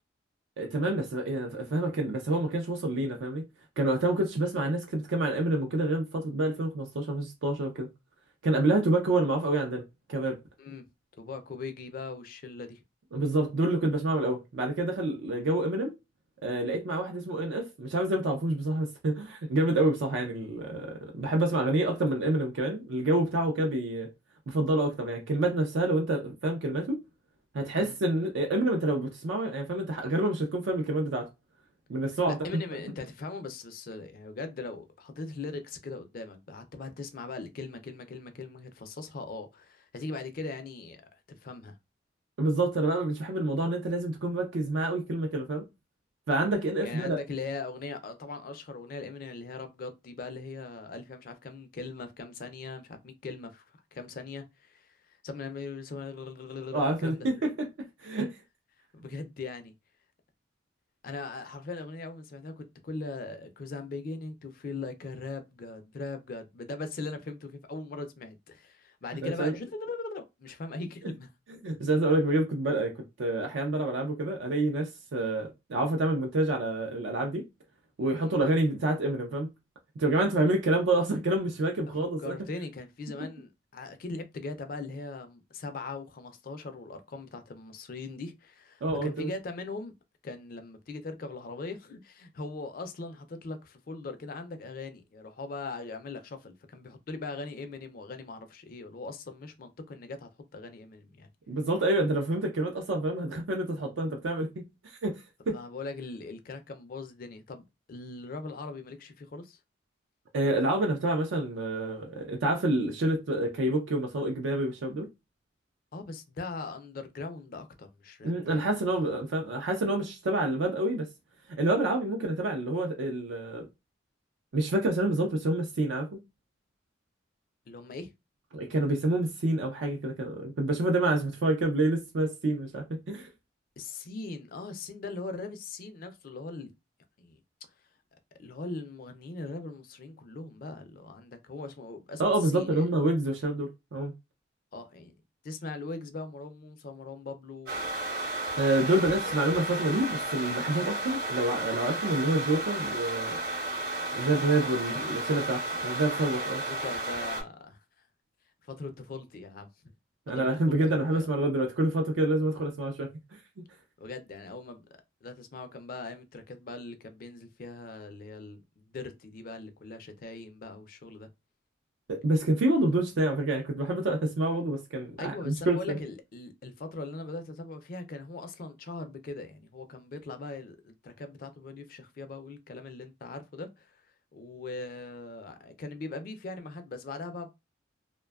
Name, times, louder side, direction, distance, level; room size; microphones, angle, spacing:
voice 1, 0.6-3.5 3.8-7.9 8.4-9.8 10.1-10.4 13.1-15.9 16.4-24.1 24.5-27.0 27.5-31.3 31.9-32.6 42.4-45.7 46.3-47.2 56.7-57.7 58.0-58.4 69.2-69.5 71.6-77.4 78.0-79.5 80.0-82.4 88.8-89.3 101.5-104.7 105.0-105.5 110.3-115.1 118.2-121.1 121.6-123.7 124.5-126.2 128.5-133.3 142.2-144.1 148.6-153.4 154.1-156.6 160.3-163.1 172.1-176.0, right 2 dB, 80° right, 0.4 m, -28 dB
voice 2, 11.2-12.8 27.7-27.9 32.3-41.7 46.8-57.3 58.0-58.2 58.9-59.7 61.0-71.3 78.2-78.4 82.2-89.9 90.2-101.3 105.5-109.6 115.9-118.6 127.7-128.1 133.8-136.7 137.2-137.4 138.4-142.9 144.7-145.1 145.4-147.9 148.8-149.5 154.7-155.1 156.6-157.8 158.6-159.7 160.3-161.3 164.0-164.9 165.2-171.3 175.2-184.0 184.3-187.5, left 3 dB, 50° left, 0.4 m, -40 dB
sound 1, 147.7-157.4, right 2 dB, 50° right, 0.9 m, -33 dB
2.5 x 2.2 x 2.2 m
head